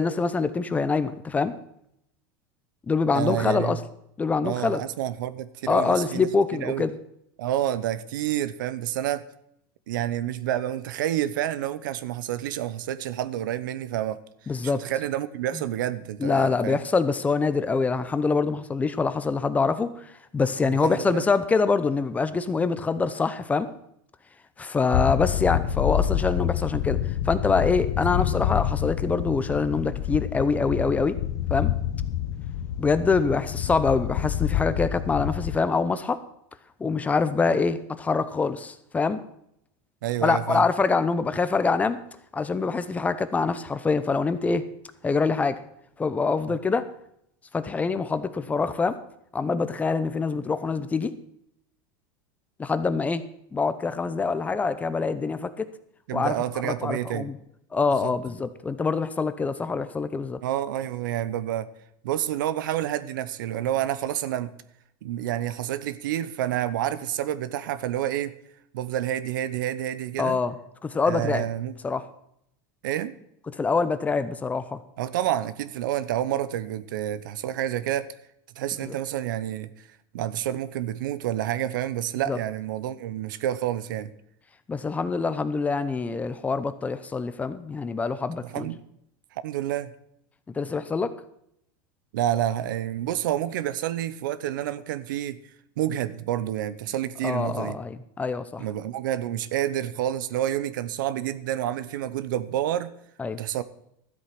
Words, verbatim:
الناس مثلا اللي بتمشي وهي نايمه، انت فاهم؟ دول بيبقى عندهم اه خلل اصلا، يعني دول بيبقى عندهم اه خلل. اسمع الحوار ده كتير قوي، اه اه ناس في السليب ناس كتير ووكينج قوي. وكده. اه ده كتير فاهم، بس انا يعني مش ببقى متخيل فعلا ان هو ممكن، عشان ما حصلتليش او ما حصلتش لحد قريب مني، فمش متخيل ان بالظبط. ده ممكن بيحصل بجد، انت لا لا فاهم. بيحصل، بس هو نادر قوي يعني، الحمد لله برضو ما حصليش ولا حصل لحد اعرفه. بس يعني هو الحمد بيحصل لله. بسبب كده برضو، ان ما بيبقاش جسمه ايه متخدر صح، فاهم؟ فبس يعني فهو اصلا شلل النوم بيحصل عشان كده. فانت بقى ايه، انا انا بصراحه حصلت لي برضو شلل النوم ده كتير قوي قوي قوي قوي، فاهم؟ بجد بيبقى احساس صعب قوي، بيبقى حاسس ان في حاجه كده كاتمه على نفسي، فاهم؟ اول ما اصحى ومش عارف بقى ايه اتحرك خالص، فاهم؟ ايوه ايوه ولا ولا عارف فاهم. ارجع النوم، ببقى خايف ارجع انام علشان ببقى حاسس ان في حاجه كانت مع نفسي حرفيا، فلو نمت ايه هيجرى لي حاجه. فببقى افضل كده فاتح عيني محدق في الفراغ، فاهم؟ عمال بتخيل ان في ناس بتروح وناس بتيجي، لحد اما ايه بقعد كده خمس دقايق ولا حاجه، بعد كده بلاقي الدنجا فكت تبدا وعارف اه ترجع اتحرك طبيعي وعارف اقوم. تاني. اه اه بالظبط. بالظبط. وانت برضه بيحصل لك كده صح ولا بيحصل لك ايه بالظبط؟ اه ايوه يعني ببقى، بص اللي هو بحاول اهدي نفسي، اللي هو انا خلاص انا يعني حصلت لي كتير، فانا عارف السبب بتاعها، فاللي هو ايه بفضل هادي هادي هادي هادي كده. اه كنت في الاول بترعب آه ممكن. بصراحه. ايه. كنت في الاول بترعب بصراحه. اه طبعا اكيد في الاول انت اول مره تج- ت- تحصل لك حاجه زي كده، أنت تحس ان انت بالظبط. مثلا يعني بعد الشهر ممكن بتموت ولا حاجه فاهم، بس لا يعني بالظبط. الموضوع مش كده خالص يعني. بس الحمد لله الحمد لله يعني الحوار بطل يحصل لي، فاهم؟ يعني بقى له حبه كتير. الحمد الحمد لله. انت لسه بيحصل لك؟ لا لا يعني بص هو ممكن بيحصل لي في وقت اللي انا ممكن فيه مجهد برضو، يعني بتحصل لي كتير اه النقطه اه دي. ايوه ايوه صح. ببقى مجهد ومش قادر خالص، اللي هو يومي كان صعب جدا وعامل فيه مجهود جبار، ايوه. بتحصل.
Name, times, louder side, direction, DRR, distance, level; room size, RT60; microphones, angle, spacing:
voice 1, 0.0-1.6 2.9-3.8 4.2-4.8 5.7-7.0 14.5-14.8 15.5-15.6 16.2-19.9 20.3-23.7 24.6-27.0 27.2-31.2 31.5-31.7 32.8-36.2 36.8-39.2 40.2-42.0 42.3-44.7 45.0-45.6 46.0-46.9 47.5-49.0 49.3-51.1 52.6-53.2 53.5-55.7 56.1-56.3 56.6-57.4 57.7-60.4 70.2-70.6 70.8-71.5 71.8-72.1 73.6-74.8 78.9-79.0 82.3-82.4 84.7-88.7 90.5-91.1 97.2-98.6 103.2-103.4, left 4 dB, 15° left, 12 dB, 0.7 m, -25 dB
voice 2, 3.1-3.8 4.4-6.3 6.6-6.9 7.4-9.3 9.9-14.2 14.6-16.9 20.6-21.2 40.0-40.6 46.5-46.6 56.1-57.3 58.0-58.1 60.4-61.7 62.0-64.5 65.0-68.3 68.7-70.4 71.1-71.7 72.8-73.1 75.0-78.1 78.6-79.7 80.1-84.1 88.4-88.8 89.4-89.9 92.1-95.4 95.8-97.8 98.6-102.9 103.4-103.6, right 12 dB, 85° right, 14 dB, 0.8 m, -29 dB
sound 1, 24.9-35.6, left 11 dB, 60° left, 0.9 m, -27 dB
13.0 x 8.2 x 5.9 m, 0.75 s
supercardioid pair, 140°, 10 cm